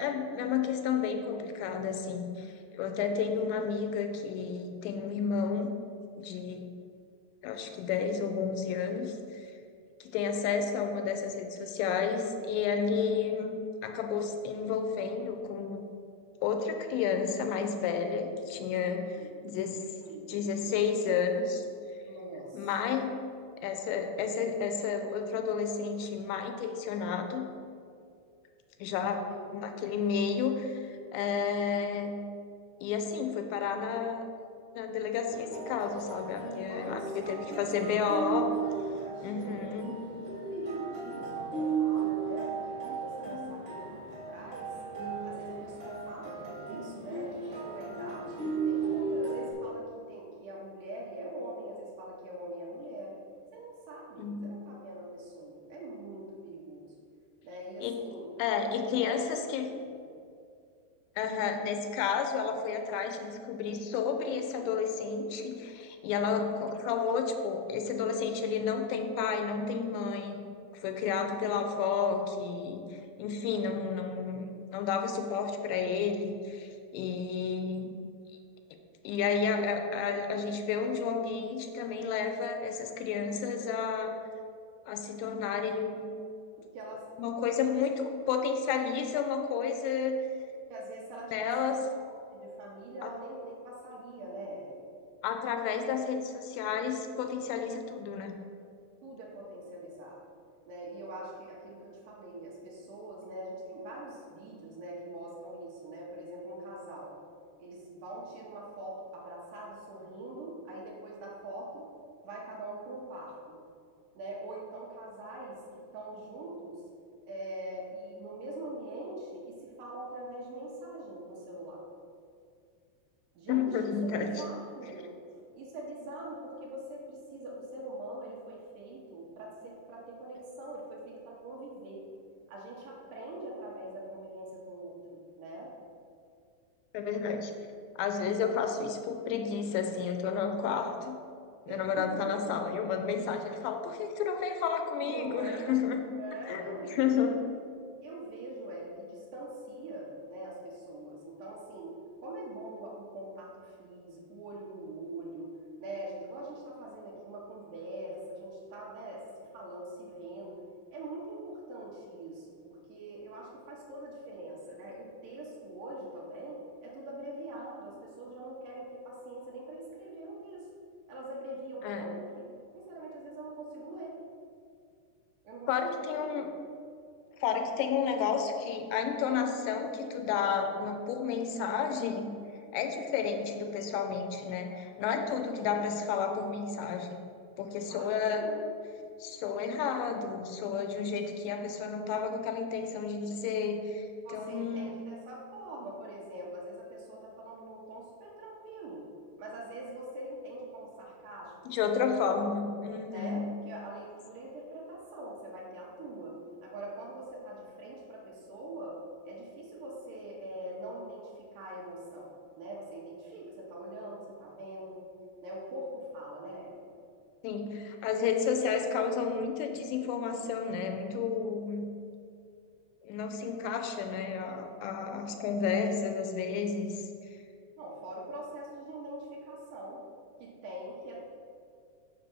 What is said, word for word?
É, é uma questão bem complicada, assim. Eu até tenho uma amiga que tem um irmão de, acho que dez ou onze anos, que tem acesso a uma dessas redes sociais e ele acabou se envolvendo com outra criança mais velha, que tinha dezesseis anos, mais essa, essa, essa outro adolescente mal intencionado, já naquele meio, é, e assim, foi parar na, na delegacia esse caso, sabe? A minha amiga teve que fazer B O. Uhum. E, é, e crianças que, aham, nesse caso, ela foi atrás de descobrir sobre esse adolescente e ela falou, tipo, esse adolescente ele não tem pai, não tem mãe, foi criado pela avó que, enfim, não, não, não dava suporte para ele e, e aí a, a, a gente vê onde o ambiente também leva essas crianças a, a se tornarem que elas, uma coisa muito, potencializa uma coisa que às vezes ela delas de família, ela nem, nem passaria, né? Através das redes sociais potencializa tudo, né? Tudo é potencializado, né? E eu acho que é aquilo que eu te falei, as pessoas, né? A gente tem vários vídeos, né, que mostram isso, né? Por exemplo, um casal, eles vão, tirar uma foto abraçados, sorrindo, aí depois da foto vai cada um para um quarto, né? Ou então casais que estão juntos é, e no mesmo ambiente e se falam através de mensagem no celular. Gente, isso é bizarro. Isso é bizarro porque você precisa, o ser humano ele foi feito para ser, para ter conexão, ele foi feito para conviver. A gente aprende através da convivência com o outro, né? É verdade. Às vezes eu faço isso por preguiça, assim, eu tô no quarto, meu namorado tá na sala e eu mando mensagem, ele fala, por que que tu não vem falar comigo? Eu vejo é, que distancia, né, as pessoas. Então, assim, como é bom o contato físico, o olho no olho, né, gente? Igual a gente está fazendo aqui uma conversa, a gente está, né, se falando, se vendo. É muito importante isso, porque eu acho que faz toda a diferença, né? O texto hoje também é tudo abreviado, as pessoas já não querem ter paciência nem para escrever um texto. Elas abreviam É. tudo que, sinceramente, às vezes eu não consigo ler. Eu não Fora que consigo tem ler. um, fora que tem um negócio que a entonação que tu dá no- por mensagem é diferente do pessoalmente, né? Não é tudo que dá pra se falar por mensagem, porque soa, Exato. soa errado, soa de um jeito que a pessoa não tava com aquela intenção de dizer. Você entende Então, dessa forma, por exemplo, às vezes a pessoa está falando num tom super tranquilo, mas às vezes você entende como sarcástico, de outra forma. né? Uhum. Porque a leitura é a interpretação, você vai ter a tua. Agora, quando você está de frente para a pessoa, é difícil você é, não identificar a emoção, né? Você identifica, você está olhando, você está vendo, né? O corpo fala, né? Sim, as redes sociais causam muita desinformação, né? Muito. Não se encaixa, né? a- a- as conversas, às vezes. Não, fora o processo de identificação que tem, que é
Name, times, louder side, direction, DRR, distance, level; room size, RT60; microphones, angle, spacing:
voice 1, 0.0-5.7 6.2-6.7 7.4-9.4 10.0-15.9 16.4-19.0 19.4-19.8 20.3-21.6 22.5-23.2 23.6-27.5 28.8-29.2 29.5-32.1 32.8-34.3 34.7-38.5 39.2-40.0 54.2-54.5 57.8-58.0 58.4-59.7 61.2-70.4 70.7-72.9 73.2-77.9 79.0-84.2 84.9-86.1 87.2-90.2 91.3-91.8 95.2-98.4 123.5-124.3 136.9-137.5 138.0-141.2 141.7-146.1 146.5-147.5 171.8-172.2 175.7-176.5 177.4-182.4 182.7-187.2 187.6-188.5 189.2-194.1 194.3-195.0 201.7-203.5 217.4-221.8 223.0-227.0, left 6 dB, 85° left, 6 dB, 2.8 m, -31 dB
voice 2, 18.8-19.5 19.9-20.5 21.5-21.6 22.1-22.9 29.3-29.5 29.8-29.9 36.6-38.4 39.0-39.8 40.5-44.0 44.3-44.7 45.2-53.1 53.5-57.0 57.4-58.5 58.8-59.5 59.7-59.9 71.6-71.8 86.6-87.0 90.7-92.0 92.3-94.9 99.0-100.2 100.7-107.1 107.6-111.9 112.2-113.6 114.1-116.8 117.3-121.8 123.3-125.1 125.6-132.0 132.5-135.7 141.7-142.3 145.0-145.8 146.1-147.2 148.0-155.5 155.8-160.6 160.9-170.7 171.1-172.5 172.7-174.1 175.4-176.4 187.9-188.7 194.2-199.1 199.4-202.2 203.1-209.0 209.3-215.1 215.4-216.9 227.8-230.0 230.4-231.2, right 1 dB, 70° right, -3 dB, 2.1 m, -43 dB
sound 1, 35.3-49.5, right 5 dB, 40° right, 2.3 m, -35 dB
6.6 x 5.1 x 6.0 m, 2.3 s
omnidirectional pair, 5.0 m